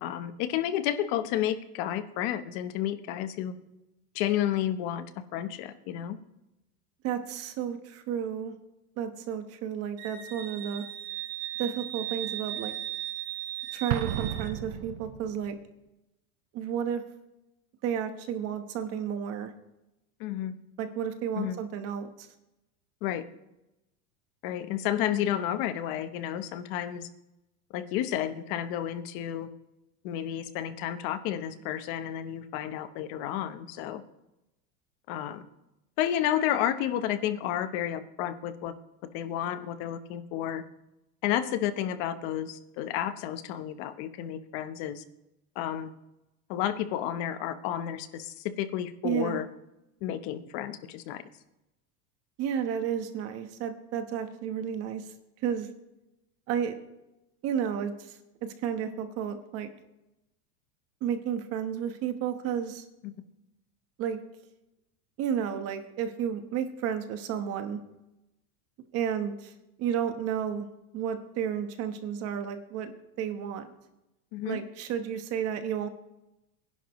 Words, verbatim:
um, it can make it difficult to make guy friends and to meet guys who genuinely want a friendship, you know? That's so true. That's so true. Like that's one of the difficult things about like trying to become friends with people because like what if they actually want something more? Mhm. Like what if they want Mhm. something else? Right. Right. And sometimes you don't know right away, you know? Sometimes, like you said, you kind of go into maybe spending time talking to this person and then you find out later on. So, um, but you know, there are people that I think are very upfront with what what they want, what they're looking for. And that's the good thing about those those apps I was telling you about where you can make friends is um a lot of people on there are on there specifically Yeah. for making friends, which is nice. Yeah, that is nice. That that's actually really nice because I, you know, it's it's kind of difficult like making friends with people because Mhm. like, you know, like if you make friends with someone and you don't know what their intentions are, like what they want, Mhm. like should you say that you won't?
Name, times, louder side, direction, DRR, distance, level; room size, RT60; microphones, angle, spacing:
voice 1, 0.0-3.5 4.1-5.0 5.3-6.2 20.2-20.6 21.4-21.6 23.0-23.2 24.4-27.1 27.7-29.5 30.0-34.0 35.1-35.5 36.0-38.7 39.1-40.6 41.2-45.0 45.6-45.9 46.5-49.5 50.0-51.2 63.0-63.1 74.3-74.6, left 11 dB, 45° left, 11 dB, 1.0 m, -31 dB
voice 2, 7.0-8.5 9.0-10.8 11.6-12.7 13.7-15.6 16.5-17.0 17.8-19.5 20.8-22.3 49.0-49.4 52.4-55.0 55.4-55.7 56.5-56.8 57.4-58.2 58.6-59.7 61.0-62.8 64.0-64.2 65.2-67.8 68.9-69.5 69.8-70.7 70.9-73.7 74.4-75.9, right 8 dB, 35° right, 8 dB, 1.2 m, -32 dB
Wind instrument woodwind instrument, 10.0-14.5, right 13 dB, 65° right, 5.1 m, -37 dB
Explosion, 13.9-15.5, right 12 dB, 90° right, 1.0 m, -33 dB
24.5 x 11.0 x 3.1 m, 0.93 s
supercardioid pair, 170°, 44 cm